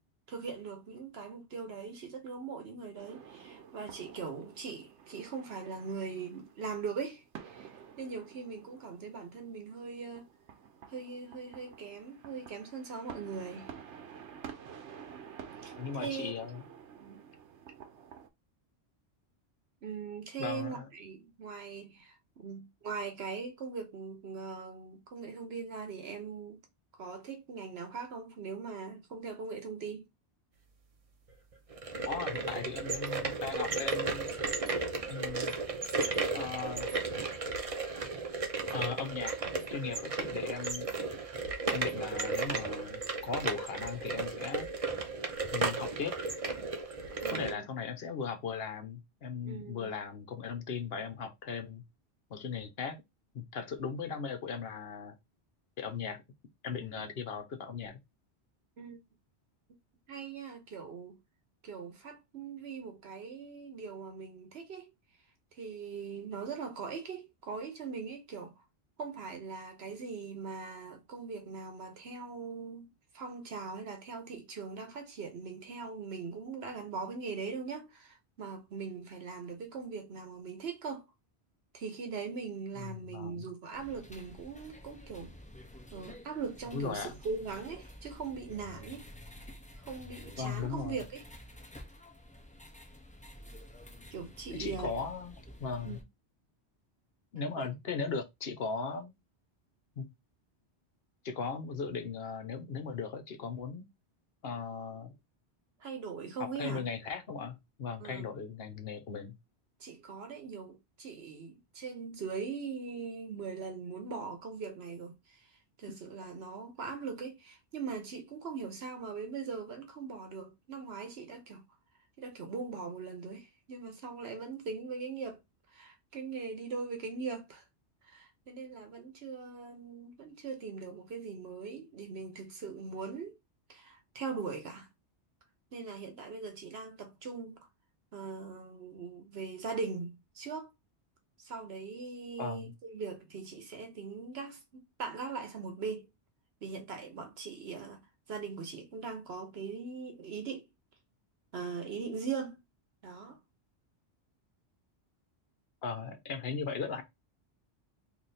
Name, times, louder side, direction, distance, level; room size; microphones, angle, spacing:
voice 1, 0.3-10.3 10.9-13.7 15.6-16.3 17.0-17.3 19.8-26.6 27.0-30.0 41.9-42.2 47.2-47.7 49.4-49.9 56.9-57.1 58.8-59.0 60.1-61.2 61.6-64.9 65.5-68.5 69.0-72.9 73.1-81.1 81.7-85.3 85.9-89.4 89.8-91.2 94.1-94.9 95.8-96.0 97.4-97.7 105.8-106.9 108.0-108.4 109.8-121.6 122.2-125.4 125.7-127.6 128.0-133.4 133.7-134.9 135.7-137.7 138.1-140.7 141.4-146.1 146.6-150.7 151.5-152.6 153.0-153.4, right 5 dB, 65° right, 1.0 m, -41 dB
sound 1, 3.0-18.3, right 8 dB, 90° right, 1.0 m, -51 dB
voice 2, 15.7-16.6 20.4-20.9 32.1-34.3 35.1-35.6 36.3-36.9 38.7-39.3 39.7-40.9 41.7-44.7 45.5-46.2 47.3-51.8 52.3-53.0 53.3-55.1 55.8-56.2 56.6-58.0 82.7-83.5 86.7-87.2 90.4-91.0 94.5-96.0 97.3-99.1 100.0-100.1 101.2-103.9 104.4-105.1 106.6-109.4 142.4-142.7 155.8-157.0, left 5 dB, 65° left, 1.0 m, -38 dB
sound 2, 31.7-47.5, right 3 dB, 35° right, 0.7 m, -34 dB
sound 3, 83.7-96.0, left 1 dB, 10° left, 0.5 m, -50 dB
3.3 x 2.7 x 4.0 m
omnidirectional pair, 1.1 m